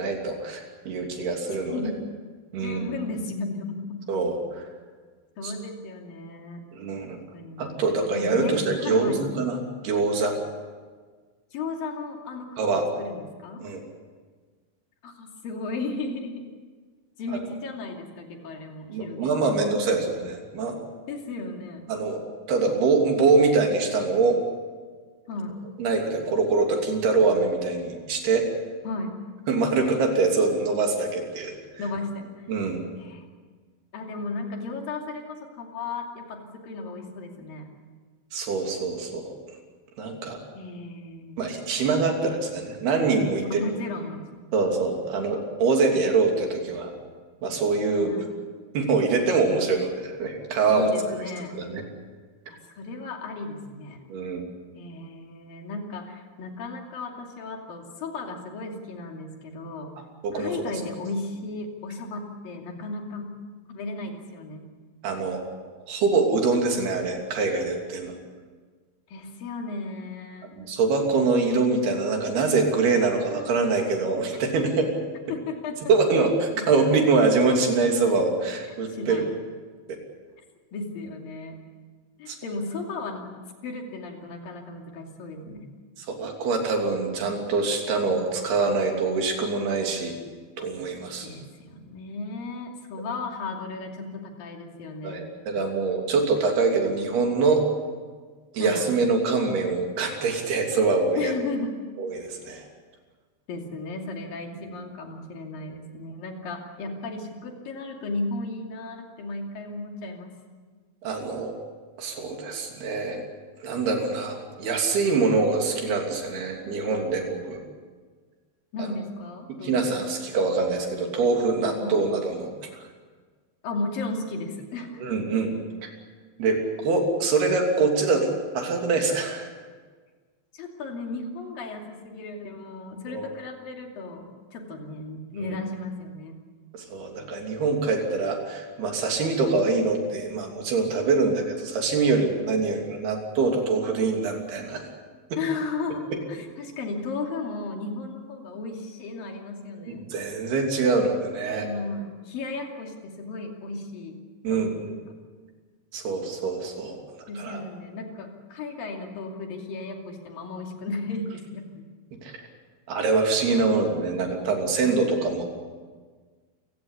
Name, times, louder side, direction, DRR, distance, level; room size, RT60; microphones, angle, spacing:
voice 1, 0.0-1.8 2.5-2.9 4.1-4.7 5.4-5.5 6.7-7.2 7.6-10.4 12.6-12.8 13.6-13.8 18.9-20.8 21.9-22.2 22.5-24.4 25.8-28.5 29.5-31.5 32.5-32.8 38.3-39.3 40.0-40.4 41.4-43.6 44.5-46.9 47.4-48.1 48.7-50.9 51.5-51.8 54.1-54.4 60.2-60.5 65.0-65.4 65.9-68.1 70.5-74.9 75.9-79.2 82.3-82.4 86.0-90.2 90.6-91.3 95.0-97.6 98.5-101.3 102.0-102.6 104.6-104.7 111.0-111.5 112.0-113.2 113.6-117.6 118.8-118.9 119.5-122.8 125.0-125.5 125.8-125.9 126.4-129.5 133.1-133.3 136.7-144.9 149.9-151.7 154.4-154.9 155.9-157.0 157.4-157.6 162.2-162.3 162.9-165.4, right 4 dB, 85° right, 2 dB, 5.1 m, -24 dB
voice 2, 1.7-2.0 2.6-4.0 5.4-6.6 7.3-9.2 11.5-13.6 15.0-16.5 17.2-19.3 21.1-21.9 25.3-25.6 28.8-29.2 31.8-32.5 33.0-33.3 33.9-37.7 40.6-41.4 43.4-44.5 47.9-48.3 50.7-51.5 52.5-54.0 54.7-59.9 60.3-63.3 63.7-64.7 69.1-70.5 75.3-75.9 76.5-77.0 78.9-79.3 80.7-81.6 82.2-83.3 83.6-85.6 91.2-95.3 98.6-99.0 101.2-101.7 103.5-110.3 118.7-119.8 121.8-122.0 123.6-125.0 130.5-136.4 145.4-150.1 151.6-154.2 154.5-154.7 157.3-161.9, left 3 dB, 65° left, 2 dB, 4.3 m, -35 dB
28.0 x 17.5 x 8.3 m, 1.5 s
omnidirectional pair, 4.4 m